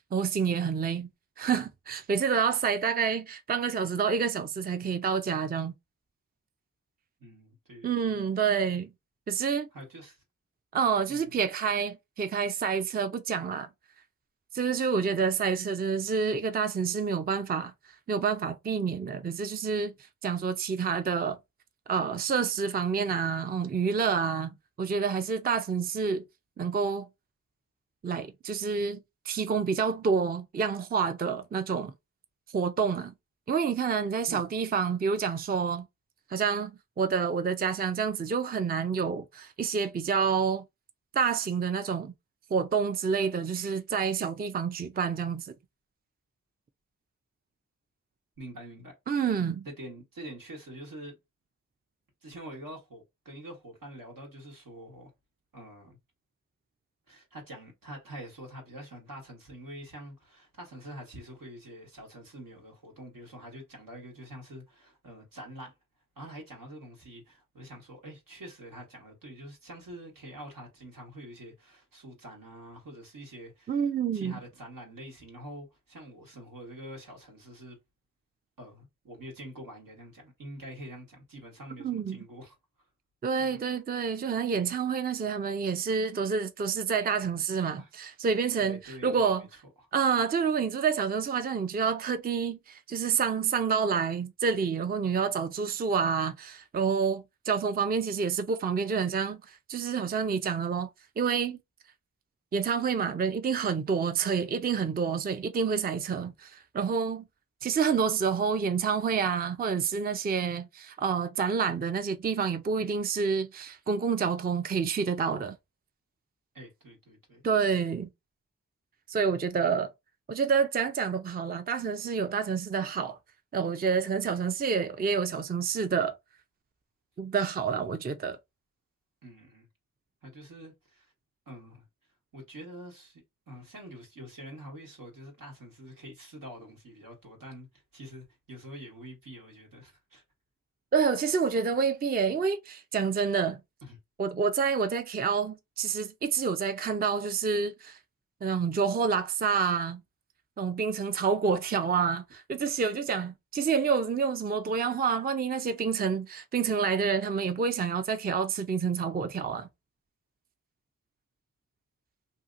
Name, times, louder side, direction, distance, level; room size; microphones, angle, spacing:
voice 1, 0.1-1.1 1.4-5.7 7.8-8.9 9.3-9.7 10.7-13.7 14.5-17.7 18.1-19.9 20.2-21.4 21.9-26.2 26.6-27.1 28.0-31.9 32.5-33.1 33.5-35.8 36.3-40.6 41.1-42.1 42.5-45.5 49.1-49.6 73.7-74.4 81.8-82.2 83.2-89.5 89.9-100.9 101.2-101.6 102.5-107.2 107.6-115.6 117.4-118.1 119.1-119.9 120.3-123.2 123.5-126.2 127.2-128.4 140.9-143.6 144.2-148.0 148.4-150.0 150.6-159.7, right 6 dB, 30° right, 0.4 m, -28 dB
voice 2, 7.2-8.2 9.7-10.2 11.1-11.4 34.3-34.4 48.4-48.9 49.6-51.2 52.2-55.1 55.5-56.0 57.1-65.7 66.2-73.9 74.1-77.8 78.6-82.5 83.4-83.6 87.8-87.9 88.6-89.5 116.5-117.4 129.2-129.7 130.2-131.1 131.5-131.8 132.3-140.2 143.8-144.0, right 1 dB, 85° right, 1.3 m, -46 dB
2.7 x 2.7 x 2.5 m
cardioid pair, 55°, 33 cm